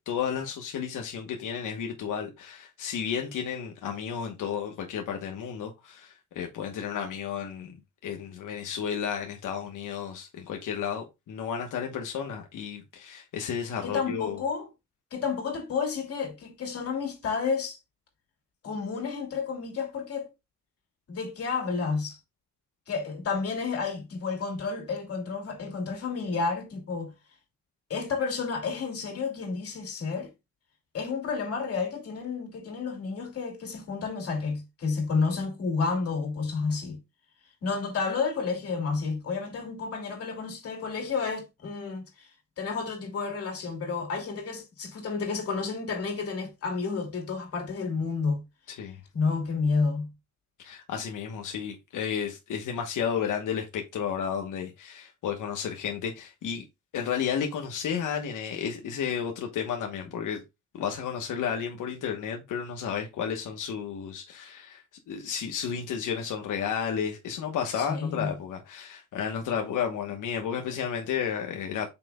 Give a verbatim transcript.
toda la socialización que tienen es virtual. Si bien tienen amigos en todo, en cualquier parte del mundo, eh, pueden tener un amigo en, en Venezuela, en Estados Unidos, en cualquier lado, no van a estar en persona. Y ese Que desarrollo, tampoco, que tampoco te puedo decir que, que, que son amistades comunes, entre comillas, porque ¿de qué hablas? Que también es, hay tipo el control, el control, fa- el control familiar, tipo, ¿esta persona es en serio quien dice ser? Es un problema real que tienen, que tienen los niños que, que se juntan, o sea, que, que se conocen jugando o cosas así. No, no te hablo del colegio y demás. Si obviamente es un compañero que le conociste del colegio, es, mm, tenés otro tipo de relación, pero hay gente que es- justamente que se conoce en internet y que tenés amigos de, de todas partes del mundo. sí. No, qué miedo. Así mismo, sí. Es, es demasiado grande el espectro ahora donde puedes conocer gente y en realidad le conoces a alguien. eh, Es, ese es otro tema también, porque vas a conocerle a alguien por internet, pero no sabes cuáles son sus, si sus intenciones son reales. Eso no pasaba en otra Sí, época. Ahora, en otra época, bueno, en mi época especialmente, eh, era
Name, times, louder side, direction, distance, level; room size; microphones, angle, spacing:
voice 1, 0.1-7.7 8.0-14.4 48.7-49.0 50.6-56.6 56.9-60.4 60.7-71.9, left 7 dB, 85° left, 1.1 m, -32 dB
voice 2, 13.8-14.7 15.1-17.8 18.6-20.3 21.1-22.2 22.9-27.1 27.9-30.3 30.9-37.0 37.6-42.3 42.6-48.4 49.1-50.1 67.8-68.3, left 4 dB, 50° left, 2.7 m, -30 dB
7.8 x 5.9 x 2.2 m
wide cardioid pair, 170°, 30 cm